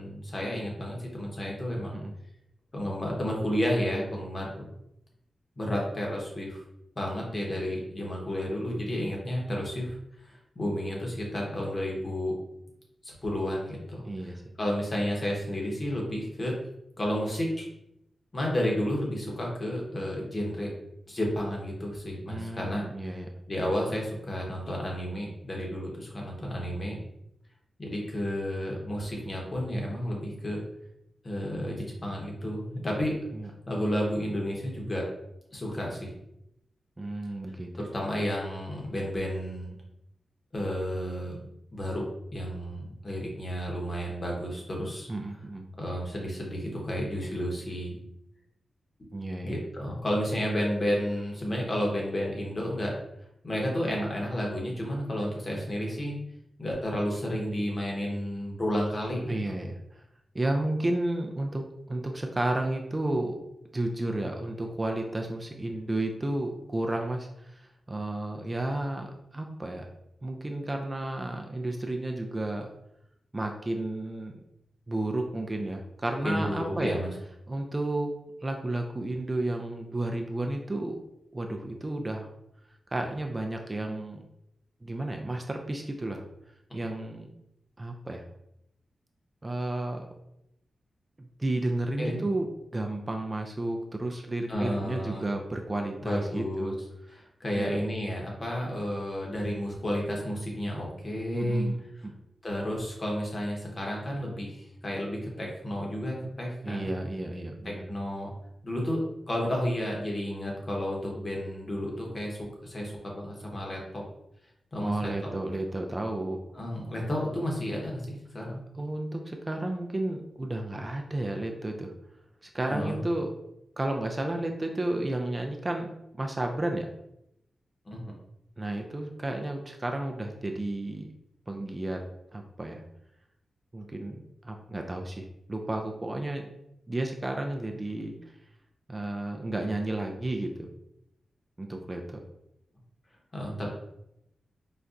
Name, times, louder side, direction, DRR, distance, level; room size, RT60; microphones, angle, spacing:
voice 1, 0.0-2.0 2.7-4.7 5.6-6.6 7.0-12.3 13.0-16.6 17.0-17.6 18.3-20.7 21.1-22.8 23.5-27.0 27.8-30.6 31.2-33.2 33.7-35.1 35.5-36.1 37.8-39.7 40.5-41.4 41.7-42.1 42.3-45.1 45.8-48.0 49.4-52.9 53.4-56.2 56.6-59.6 68.4-68.5 76.2-77.1 92.0-92.2 94.5-95.2 96.0-96.7 97.1-101.7 102.4-106.9 107.6-108.3 108.6-114.0 114.7-115.1 116.5-118.6 122.7-123.0 127.9-128.0 143.3-143.7, equal, 40° left, -1 dB, 0.9 m, -31 dB
voice 2, 14.0-14.4 22.3-23.3 33.3-33.5 37.0-37.9 45.1-45.6 49.1-49.6 59.3-60.0 60.3-63.4 63.7-69.9 70.2-72.7 73.3-74.4 74.9-77.0 77.5-78.1 78.4-81.0 81.3-82.3 82.9-84.3 84.8-86.2 86.7-87.3 87.8-88.2 89.4-90.1 91.2-96.8 97.5-97.8 101.3-101.8 102.0-102.1 106.6-107.8 114.8-116.4 118.7-121.9 122.4-123.3 123.8-126.9 128.6-131.1 131.5-132.0 132.3-132.8 133.7-136.5 136.9-138.1 138.9-140.7 141.6-142.2, right 1 dB, 25° right, 3 dB, 0.3 m, -32 dB
4.0 x 2.2 x 2.5 m, 0.82 s
cardioid pair, 75°, 0 cm